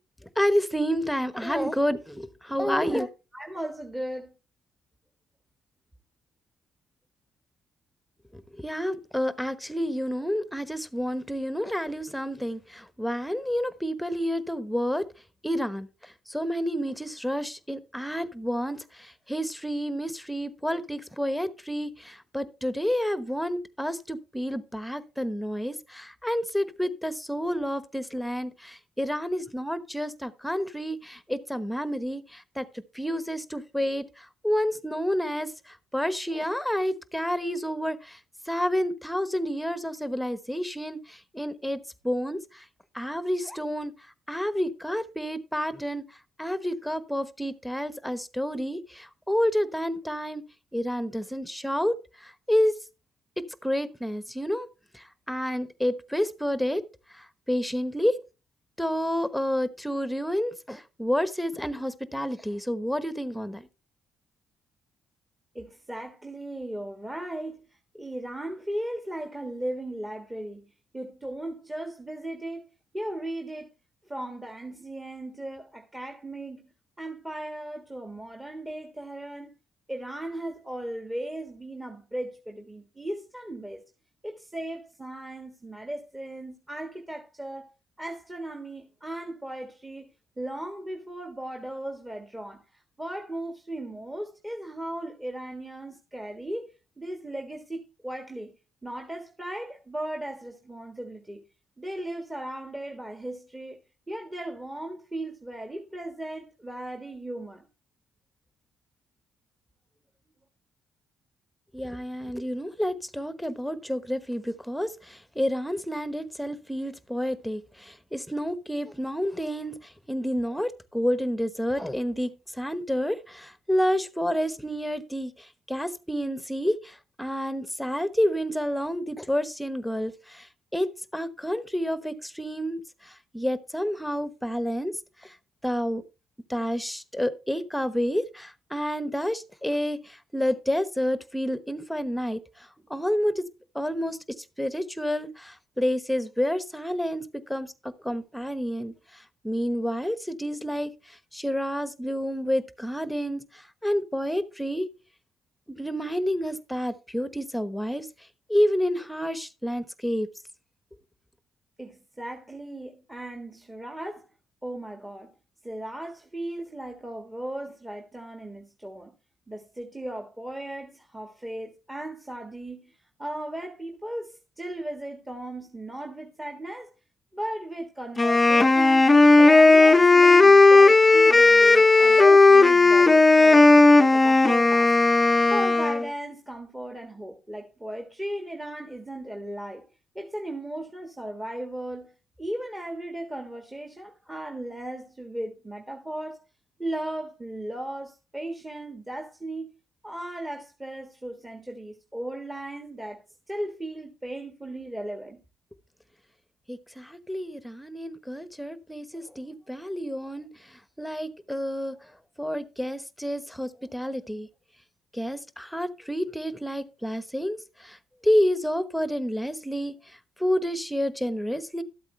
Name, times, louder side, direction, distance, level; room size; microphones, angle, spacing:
voice 1, 0.4-3.1 8.3-15.0 15.4-15.9 16.3-32.7 32.9-34.0 34.4-35.5 35.9-38.2 38.5-41.8 42.0-42.6 42.9-43.9 44.3-46.0 46.4-50.4 50.7-52.0 52.2-52.7 53.6-54.7 54.9-56.8 57.5-58.2 58.8-63.6 111.7-119.8 120.1-122.3 122.6-125.3 125.7-130.5 130.7-134.9 135.2-135.3 135.6-136.0 136.5-142.4 142.9-143.5 143.7-144.2 144.6-148.9 149.4-150.9 151.3-154.9 155.8-158.1 158.5-160.3 206.7-210.5 211.0-211.9 212.4-214.5 215.1-218.0 218.2-219.9 220.4-221.8, equal, 5° left, 1.1 m, -29 dB
voice 2, 3.3-4.3 65.5-67.6 67.9-70.7 70.9-72.7 72.9-73.7 74.1-76.7 77.0-79.5 79.9-83.8 84.2-87.7 88.0-90.1 90.4-92.6 93.0-96.7 97.0-98.5 98.8-101.4 101.8-103.8 104.1-107.7 161.8-164.3 164.6-165.3 165.6-169.1 169.5-172.9 173.2-176.9 177.3-179.1 179.4-183.7 184.1-185.0 185.5-189.8 190.1-192.1 192.4-196.4 196.8-199.7 200.0-203.2 203.5-205.4, right 1 dB, 15° right, 1.6 m, -36 dB
Wind instrument woodwind instrument, 178.2-186.1, left 3 dB, 20° left, 0.7 m, -15 dB
12.5 x 8.2 x 3.3 m
cardioid pair, 90°, 0 cm